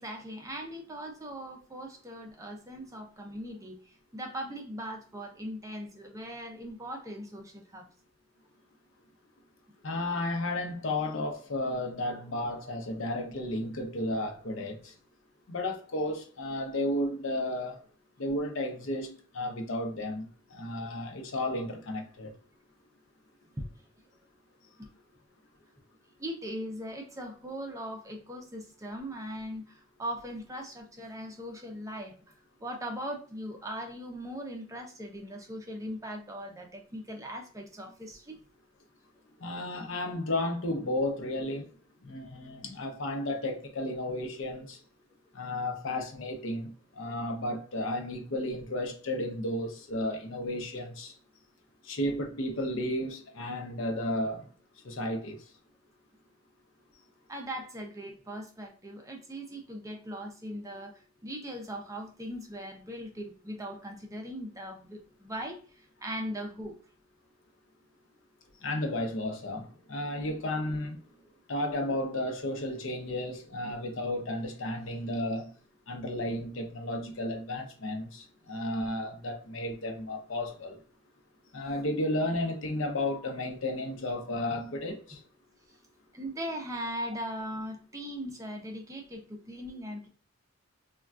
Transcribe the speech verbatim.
Exactly, and it also fostered a sense of community. The public baths were intense, were important social hubs. Uh, I hadn't thought of uh, that baths as a directly linked to the aqueducts, but of course uh, they would uh, they wouldn't exist uh, without them. Uh, it's all interconnected. It is, uh, it's a whole of ecosystem and of infrastructure and social life. What about you? Are you more interested in the social impact or the technical aspects of history? Uh, I'm drawn to both really. Mm, I find the technical innovations uh, fascinating, uh, but I'm equally interested in those uh, innovations shaped people lives and uh, the societies. Uh, that's a great perspective. It's easy to get lost in the details of how things were built i- without considering the wh- why and the who. And the vice versa. Uh, you can talk about the social changes uh, without understanding the underlying technological advancements uh, that made them uh, possible. Uh, did you learn anything about the maintenance of uh, aqueducts? They had uh, teams uh, dedicated to cleaning and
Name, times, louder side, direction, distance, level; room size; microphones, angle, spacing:
voice 1, 0.0-7.9 23.6-23.7 24.8-24.9 26.2-32.3 32.6-38.4 57.3-66.8 85.7-85.8 86.1-90.1, equal, 15° right, 0.4 m, -39 dB
voice 2, 9.8-14.9 15.5-17.8 18.2-22.3 39.4-41.7 42.0-44.8 45.3-46.7 47.0-51.1 51.8-54.4 54.8-55.4 68.6-71.0 71.5-75.5 75.9-80.8 81.5-85.2, left 1 dB, 65° left, 0.6 m, -33 dB
3.5 x 2.2 x 2.3 m
head